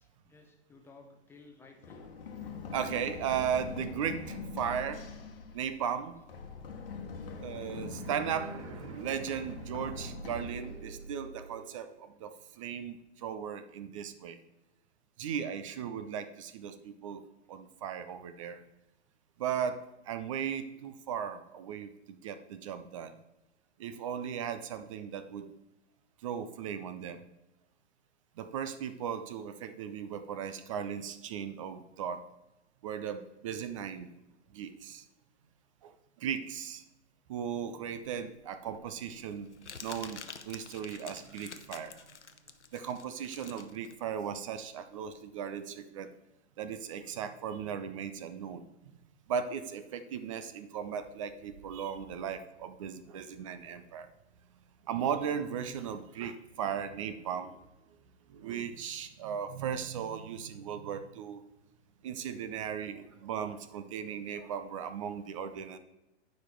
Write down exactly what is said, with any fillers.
Okay, uh, the Greek fire, napalm, uh, stand-up legend George Carlin distilled the concept of the flamethrower in this way. Gee, I sure would like to see those people on fire over there. But I'm way too far away to get the job done. If only I had something that would throw flame on them. The first people to effectively weaponize Carlin's chain of thought were the Byzantine geeks, Greeks, who created a composition known to history as Greek fire. The composition of Greek fire was such a closely guarded secret that its exact formula remains unknown, but its effectiveness in combat likely prolonged the life of the Byzantine Empire. A modern version of Greek fire, napalm, which uh, first saw use in World War two, incendiary bombs containing napalm were among the ordinance.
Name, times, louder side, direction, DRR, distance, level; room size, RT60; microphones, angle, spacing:
voice 1, 0.0-2.1 7.2-7.4 13.9-14.0, left 3 dB, 5° left, 3 dB, 0.8 m, -56 dB
Run, 1.8-11.6, left 3 dB, 55° left, 1.2 m, -43 dB
voice 2, 2.7-5.1 5.5-6.2 7.3-14.4 15.2-17.2 17.5-18.6 19.4-23.1 23.8-25.5 26.2-27.2 28.4-32.2 32.8-34.1 34.5-35.0 35.8-35.9 36.2-36.8 37.3-39.5 39.8-42.0 42.7-46.1 46.6-49.0 49.3-54.1 54.9-57.6 58.3-61.4 62.0-65.8, right 8 dB, 30° right, 10 dB, 0.5 m, -37 dB
Crumpling crinkling, 38.1-45.1, left 5 dB, 80° left, 0.8 m, -49 dB
9.3 x 5.2 x 4.4 m, 0.96 s
figure-of-eight pair, 120°, 34 cm